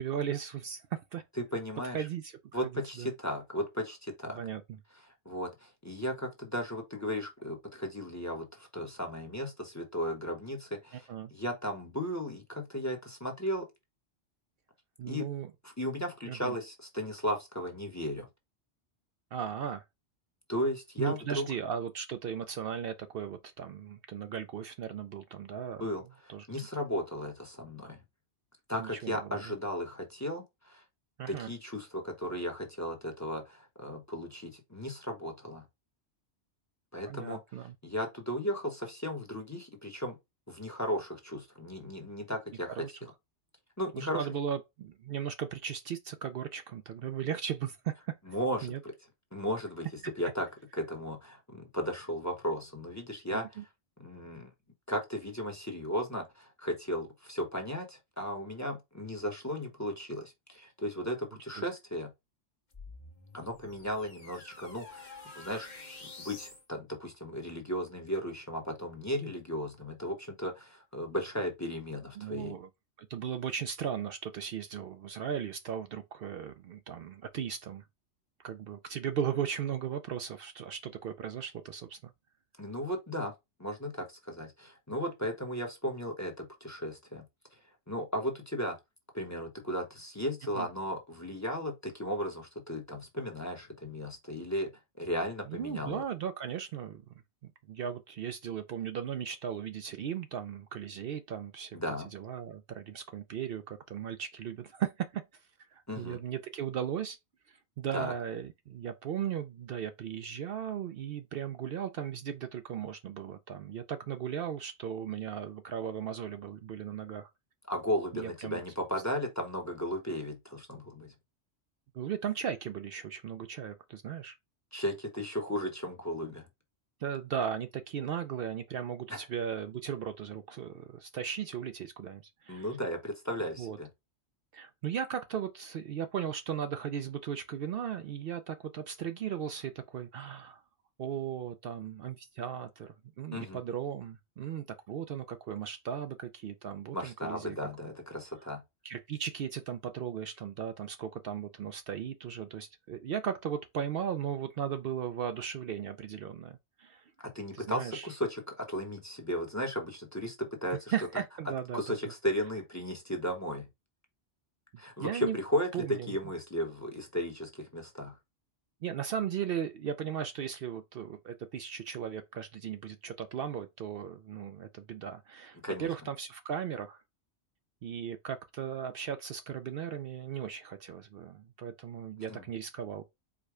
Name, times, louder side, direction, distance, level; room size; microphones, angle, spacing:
voice 1, 0.0-1.2 1.8-2.3 2.6-2.7 3.0-3.1 4.3-4.6 11.1-11.3 15.0-15.5 16.3-16.5 19.3-19.8 21.0-25.9 26.3-26.5 28.8-29.5 31.2-31.5 37.0-37.7 42.8-42.9 43.9-47.9 48.6-48.8 53.3-53.6 61.5-61.6 72.2-72.7 73.0-77.8 78.4-82.1 90.5-90.7 95.5-97.0 97.4-105.2 105.7-107.2 107.5-117.3 118.1-118.6 121.9-124.3 127.0-132.8 133.6-133.8 134.5-140.6 141.0-147.6 148.4-148.5 148.8-157.1 157.5-158.1 160.7-162.0 165.0-165.4 165.7-166.2 168.8-177.0 177.8-183.0, right 9 dB, 65° right, 0.7 m, -37 dB
voice 2, 1.4-2.1 2.5-4.4 5.2-13.7 15.1-15.3 15.8-18.3 20.5-21.5 25.8-28.0 28.7-30.8 31.3-35.6 36.9-37.4 37.8-40.2 40.5-43.0 43.8-44.3 48.3-48.9 49.3-49.9 50.2-50.5 50.7-53.6 54.0-54.5 54.9-62.1 63.3-65.9 66.2-72.5 82.6-83.3 83.6-87.2 87.9-88.8 89.1-94.7 95.0-96.0 101.7-102.1 105.9-106.2 107.9-108.1 117.7-121.1 124.7-126.5 129.1-129.2 132.5-133.9 143.3-143.6 146.9-148.6 157.3-160.9 161.7-163.7 164.8-168.1 175.6-175.9 182.3-182.4, equal, 15° left, 0.9 m, -35 dB
sound 1, 62.7-66.7, left 3 dB, 45° left, 1.2 m, -48 dB
4.8 x 2.2 x 4.7 m
omnidirectional pair, 1.1 m